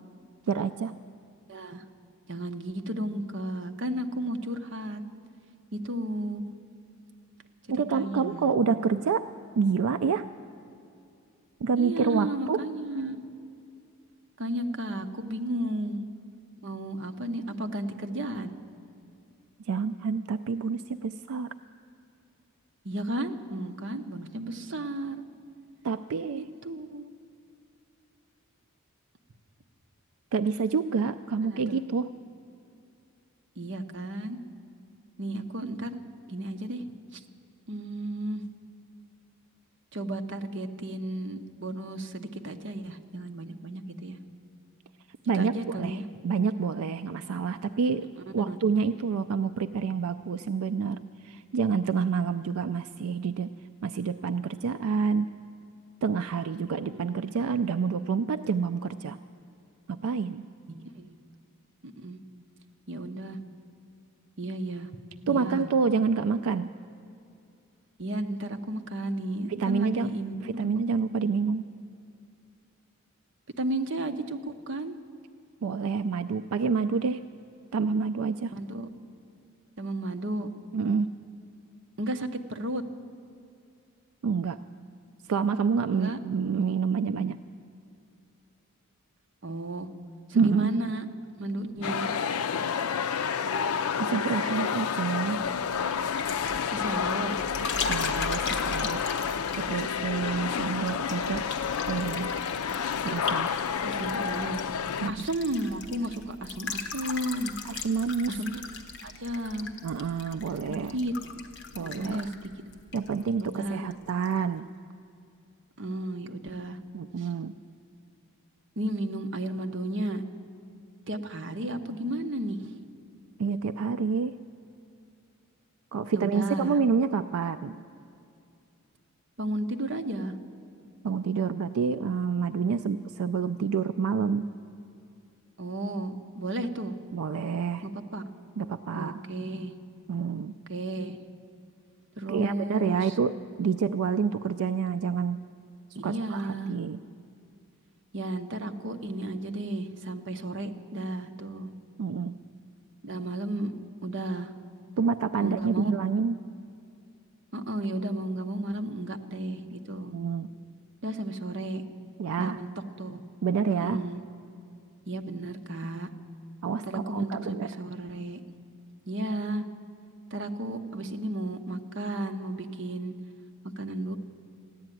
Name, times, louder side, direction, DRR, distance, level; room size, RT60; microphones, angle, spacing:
voice 1, 0.5-0.9 7.7-9.3 9.6-10.3 11.6-12.6 19.7-21.5 25.8-26.4 30.3-32.1 45.3-46.0 46.2-53.5 53.8-55.3 56.0-59.2 59.9-60.4 65.3-66.7 69.5-70.1 70.4-71.7 75.6-77.2 77.7-78.5 80.7-81.1 84.2-84.6 85.3-87.4 90.3-90.8 94.0-95.4 97.9-99.0 99.6-101.5 101.9-102.3 103.0-103.5 105.0-105.1 107.6-108.4 109.8-111.0 111.7-112.3 112.9-114.7 116.9-117.5 123.4-124.4 125.9-127.7 131.0-134.5 137.1-137.8 138.6-139.2 140.1-140.5 142.3-145.4 146.0-147.0 152.0-152.3 155.0-156.4 160.1-160.5 162.2-162.6 163.4-164.0 165.9-166.0 166.6-167.7, right 5 dB, 80° right, 10 dB, 0.4 m, -28 dB
voice 2, 1.5-1.8 2.3-5.0 5.7-6.4 7.9-8.6 11.8-13.2 14.4-16.1 16.6-18.5 22.8-25.2 26.3-27.1 31.4-31.8 33.6-34.4 35.2-36.0 36.3-36.8 37.1-37.2 37.7-38.4 39.9-44.2 45.3-46.0 48.3-48.6 56.7-57.1 60.7-61.1 61.8-62.2 62.9-63.4 64.4-64.9 65.3-65.7 68.0-70.7 73.6-74.9 78.5-78.9 79.8-80.5 82.0-82.8 85.9-86.2 89.4-89.9 90.3-91.0 91.4-92.1 96.7-97.4 103.8-104.6 105.1-107.5 108.3-108.6 109.0-109.7 110.7-111.1 111.8-112.5 113.4-113.9 115.8-116.8 117.2-117.3 118.8-120.2 121.1-122.7 126.1-126.8 129.4-130.3 135.6-137.0 137.8-138.2 138.9-139.7 140.7-141.2 142.2-143.1 145.9-146.7 148.1-151.7 153.0-153.7 154.0-154.5 155.4-155.9 157.5-160.1 161.0-161.8 162.4-162.7 163.0-163.2 163.8-164.2 165.1-166.1 166.8-168.4 169.1-169.6 170.3-173.1 173.8-174.2, right 1 dB, 55° right, 6 dB, 0.8 m, -33 dB
sound 1, 91.8-105.1, left 7 dB, 85° left, 0.4 m, -30 dB
sound 2, 95.3-113.6 113.9-114.3, left 4 dB, 50° left, 1.2 m, -39 dB
14.5 x 10.5 x 9.1 m, 2.5 s
head